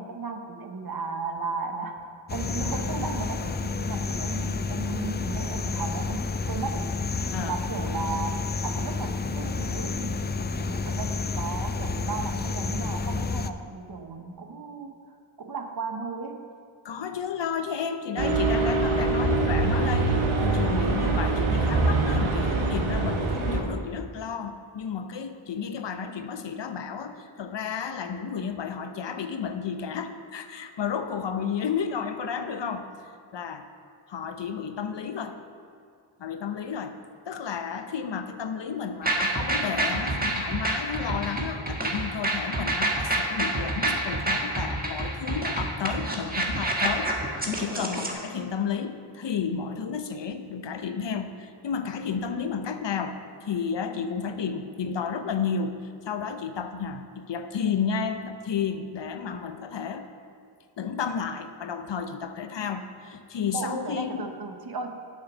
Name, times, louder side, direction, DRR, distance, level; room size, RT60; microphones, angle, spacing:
voice 1, 0.0-6.9 7.4-10.2 10.5-14.9 15.4-16.4 63.5-65.0, right 4 dB, 50° right, 5 dB, 1.0 m, -35 dB
sound 1, 2.3-13.5, left 4 dB, 25° left, 0.3 m, -30 dB
voice 2, 16.8-32.9 33.3-33.7 34.1-35.4 36.2-37.0 37.2-60.1 60.8-64.3, left 6 dB, 65° left, 8 dB, 0.7 m, -32 dB
sound 2, 18.2-23.6, right 3 dB, 85° right, 1.2 m, -24 dB
sound 3, 39.0-48.1, right 2 dB, 20° right, 1.5 m, -28 dB
8.1 x 6.2 x 6.1 m, 2.2 s
cardioid pair, 55°, 48 cm